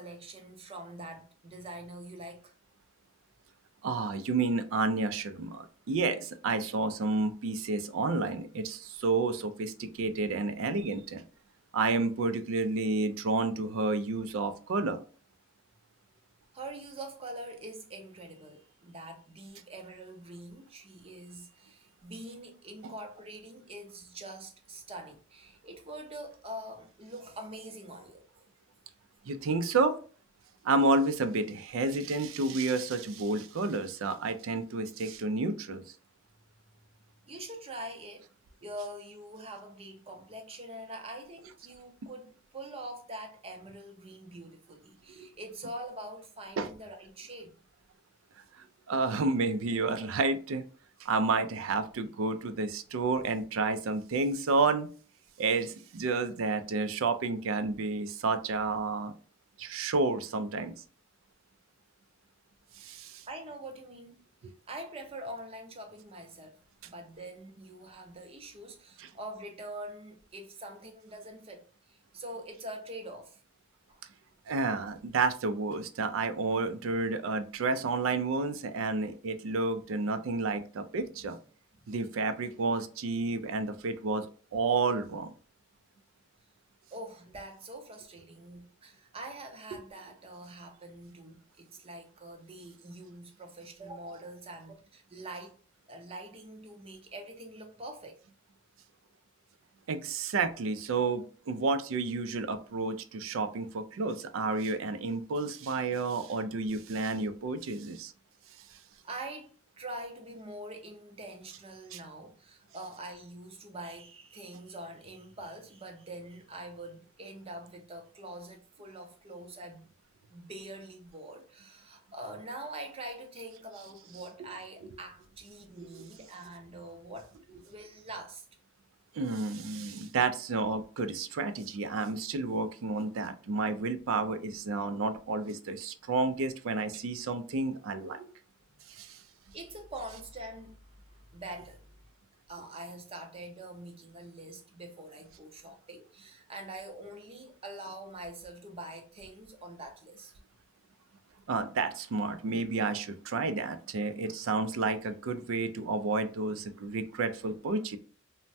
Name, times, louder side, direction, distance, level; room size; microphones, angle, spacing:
voice 1, 0.0-2.5 16.5-28.2 37.3-38.3 38.6-47.6 63.3-66.6 66.8-73.4 73.9-74.0 81.0-81.3 81.8-81.9 86.9-95.5 95.9-98.2 109.0-119.9 120.3-127.3 127.6-128.5 139.5-141.9 142.5-150.3, right 1 dB, 30° right, 0.6 m, -44 dB
voice 2, 3.8-11.2 11.7-15.0 22.8-22.9 29.3-30.0 30.6-35.8 45.2-45.3 46.6-46.7 48.6-50.6 51.0-54.9 55.4-59.1 59.6-60.7 62.8-63.2 69.0-69.1 74.5-81.4 81.9-84.3 84.5-85.3 99.9-108.1 111.9-112.0 125.8-126.0 129.1-138.3 138.9-139.2 151.5-158.0, right 3 dB, 75° right, 0.4 m, -30 dB
3.2 x 2.1 x 2.6 m
head